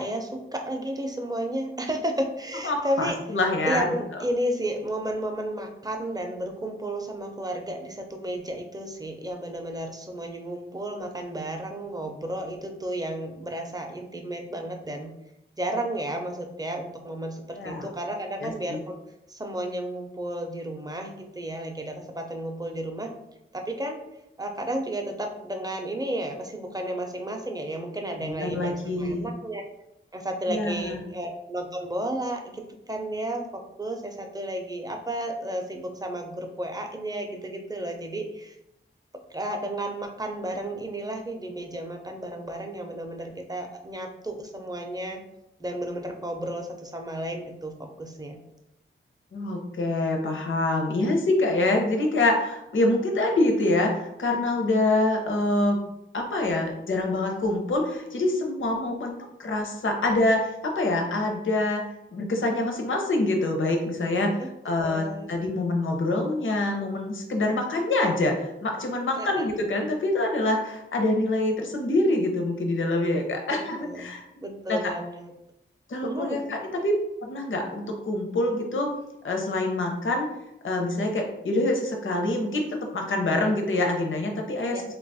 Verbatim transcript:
ya suka lagi nih semuanya. Tapi Pastilah ya, yang gitu. ini sih, momen-momen makan dan berkumpul sama keluarga di satu meja itu sih, yang benar-benar semuanya ngumpul, makan bareng, ngobrol, itu tuh yang berasa intimate banget dan jarang ya maksudnya untuk momen seperti itu, Ya, karena kadang iya kan sih. biarpun semuanya ngumpul di rumah gitu ya, lagi ada kesempatan ngumpul di rumah, tapi kan, eee, kadang juga tetap dengan ini ya, kesibukannya masing-masing ya, ya mungkin ada yang lagi Bener main lagi. sama anaknya, yang satu lagi, Iya. eee, nonton bola gitu kan ya, fokus, yang satu lagi apa, eee, sibuk sama grup W A-nya gitu-gitu loh. Jadi, eee, dengan makan bareng inilah nih di meja makan bareng-bareng yang benar-benar kita nyatu semuanya dan benar-benar ngobrol satu sama lain gitu fokusnya. Oke, paham. Iya sih, Kak, ya. Jadi kayak, ya mungkin tadi itu ya, karena udah, eee, apa ya, jarang banget kumpul, jadi semua momen tuh kerasa ada, apa ya, ada berkesannya masing-masing gitu. Baik misalnya, eee, Betul, tadi momen ngobrolnya, momen sekedar makannya aja, mak cuman makan gitu kan, tapi itu adalah ada nilai tersendiri gitu mungkin di dalamnya ya, Kak. betul, betul Nah, Kak, banget. kalau keluarga Kakak Mhm, ini tapi pernah nggak untuk kumpul gitu, eee, selain makan, eee, misalnya kayak, yaudah yuk sesekali mungkin tetep makan bareng gitu ya agendanya, tapi ayo ya.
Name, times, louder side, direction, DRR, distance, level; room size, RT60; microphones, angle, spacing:
voice 1, 0.0-3.2 3.6-15.1 15.6-19.0 19.3-23.1 23.5-24.0 24.4-29.6 30.1-38.5 39.3-45.2 45.6-48.4 64.4-65.3 69.2-69.5 73.5-74.1 74.4-75.3 76.0-76.4 84.7-84.8, right 1 dB, 20° right, 3 dB, 0.5 m, -32 dB
voice 2, 2.6-3.9 17.5-17.9 18.4-18.8 28.2-29.3 30.5-31.0 49.3-55.8 56.1-59.1 59.4-61.8 62.1-74.2 74.7-74.9 75.9-76.9 77.2-78.9 79.2-80.3 80.6-82.7 82.9-84.8, left 2 dB, 65° left, 2 dB, 0.7 m, -25 dB
2.9 x 2.3 x 4.0 m, 0.87 s
wide cardioid pair, 75°, 21 cm